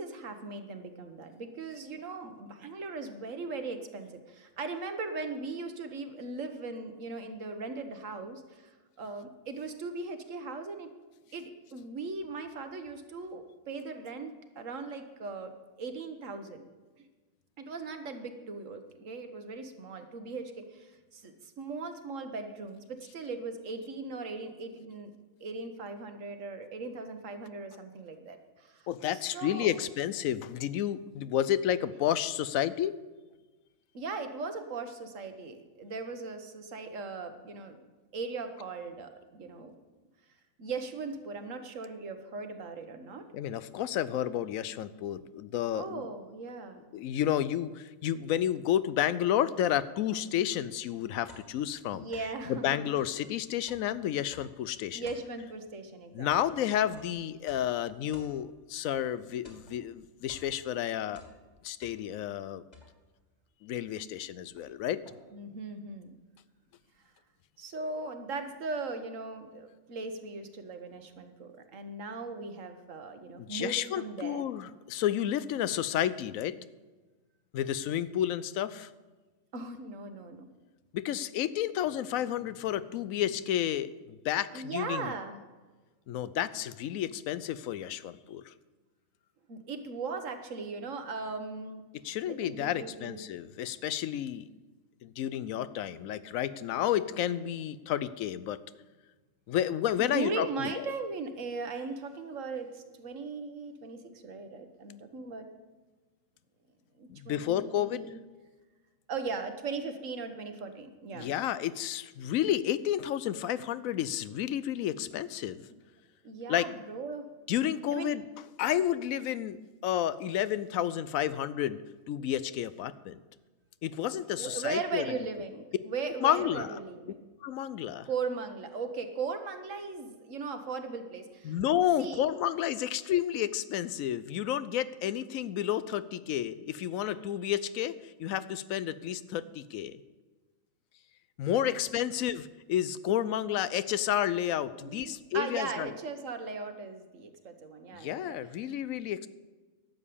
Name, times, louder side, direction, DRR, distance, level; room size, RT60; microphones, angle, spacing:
voice 1, 0.0-10.9 11.3-15.5 15.8-16.6 17.6-25.1 25.4-29.7 33.9-37.8 38.1-39.8 40.6-43.2 45.7-46.8 51.9-53.1 54.9-56.5 65.3-66.2 67.6-74.4 79.5-80.4 84.5-85.4 89.5-91.8 92.3-93.2 100.0-105.5 107.0-108.2 109.1-111.3 116.2-117.3 117.9-118.1 124.4-127.2 128.0-131.6 132.0-132.3 141.7-141.8 142.1-142.3 144.8-148.4, right 4 dB, 70° right, 7 dB, 1.5 m, -38 dB
voice 2, 28.9-32.9 43.3-46.0 46.9-52.1 52.5-55.1 56.1-61.2 61.6-62.6 63.6-65.0 73.4-76.6 77.5-78.9 80.9-85.1 86.1-88.5 92.0-94.5 95.0-98.6 99.5-100.8 107.1-108.1 111.1-115.6 116.5-116.7 117.5-118.2 118.6-121.8 122.1-123.2 123.8-125.0 126.2-126.7 127.4-128.1 131.4-140.0 141.4-145.9 147.9-149.3, left 11 dB, 90° left, 16 dB, 1.0 m, -31 dB
sound 1, 51.3-52.5 52.9-59.1 59.4-60.8 61.1-62.3 62.7-63.3 63.9-64.0 64.2-65.5, left 1 dB, 30° left, 2.2 m, -55 dB
12.0 x 7.3 x 8.4 m, 1.3 s
omnidirectional pair, 1.4 m